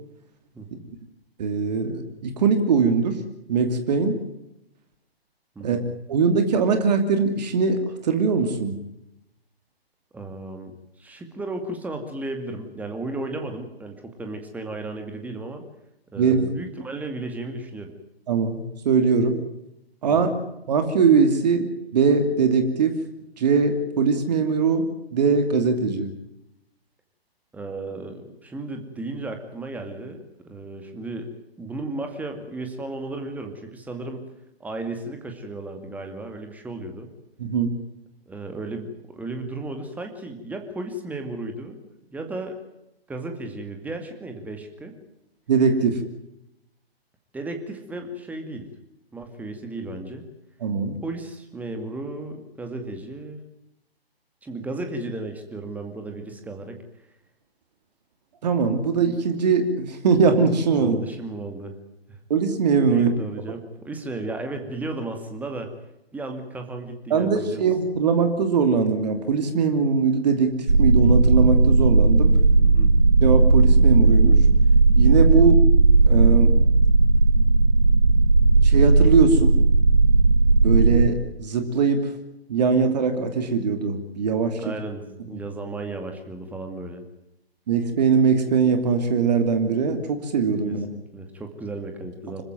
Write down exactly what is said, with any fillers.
Ee, ikonik bir oyundur. Max Payne. Hı Ee, hı. oyundaki ana karakterin işini hatırlıyor musun? Am, şıkları okursan hatırlayabilirim. Yani oyunu oynamadım. Yani çok da Max Payne hayranı biri değilim ama e, Ve büyük ihtimalle bileceğimi düşünüyorum. tamam söylüyorum. Hı A. hı. Mafya üyesi. B. Dedektif. C. Polis memuru. D. Gazeteci. Ee, şimdi deyince aklıma geldi. Ee, şimdi bunun mafya üyesi falan olmalarını biliyorum. Çünkü sanırım ailesini kaçırıyorlardı galiba. Öyle bir şey oluyordu. Hı hı. Ee, öyle öyle bir durum oldu. Sanki ya polis memuruydu ya da gazeteciydi. Diğer şık neydi? B şıkkı. Dedektif. Dedektif ve şey değil. Mafya üyesi değil bence. Tamam. Polis memuru, gazeteci. Şimdi gazeteci demek istiyorum ben burada bir risk alarak. Tamam. Bu da ikinci yanlışın oldu. Yanlışım mı oldu? Polis memuru. Neydi doğru cevap? Polis memuru. Ya evet biliyordum aslında da bir anlık kafam gitti Ben de geldi biliyor şeyi musun? hatırlamakta zorlandım ya. Polis memuru muydu, dedektif miydi onu hatırlamakta zorlandım. Hı hı. Cevap polis memuruymuş. Yine bu e, şey hatırlıyorsun. Böyle zıplayıp yan yatarak ateş ediyordu. Yavaş çekim. Aynen. Ya zaman yavaşlıyordu falan böyle. Max Payne'i Max Payne yapan şeylerden biri. Çok seviyordum ben. Kesinlikle. Çok güzel mekanikti zaman.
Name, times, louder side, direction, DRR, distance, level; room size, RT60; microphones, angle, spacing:
voice 1, 0.5-0.9 5.6-5.8 10.1-10.7 11.0-15.6 16.1-17.9 20.1-20.4 27.5-31.3 31.6-34.2 34.6-37.1 38.3-41.9 42.1-42.6 43.1-44.9 47.3-48.7 49.1-50.2 51.0-53.4 54.4-56.8 60.8-61.7 62.1-62.2 62.9-65.7 66.1-67.7 72.6-72.9 84.6-87.0 90.6-92.4, right 2 dB, 5° right, 5 dB, 2.2 m, -34 dB
voice 2, 1.4-3.2 3.5-4.2 5.6-5.8 6.1-8.7 16.2-16.4 18.3-18.6 18.8-19.4 20.0-20.3 20.7-22.9 23.4-24.8 25.1-26.1 37.4-37.7 45.5-46.0 50.6-51.0 58.4-61.0 62.3-63.1 67.1-72.3 73.2-74.4 75.0-75.6 76.0-76.6 78.6-79.6 80.6-82.1 82.5-84.6 87.7-90.9, right 5 dB, 40° right, 8 dB, 2.8 m, -21 dB
sound 1, 70.7-81.1, right 3 dB, 85° right, 1.4 m, -16 dB
26.0 x 15.0 x 9.2 m, 0.87 s
figure-of-eight pair, 130°, 31 cm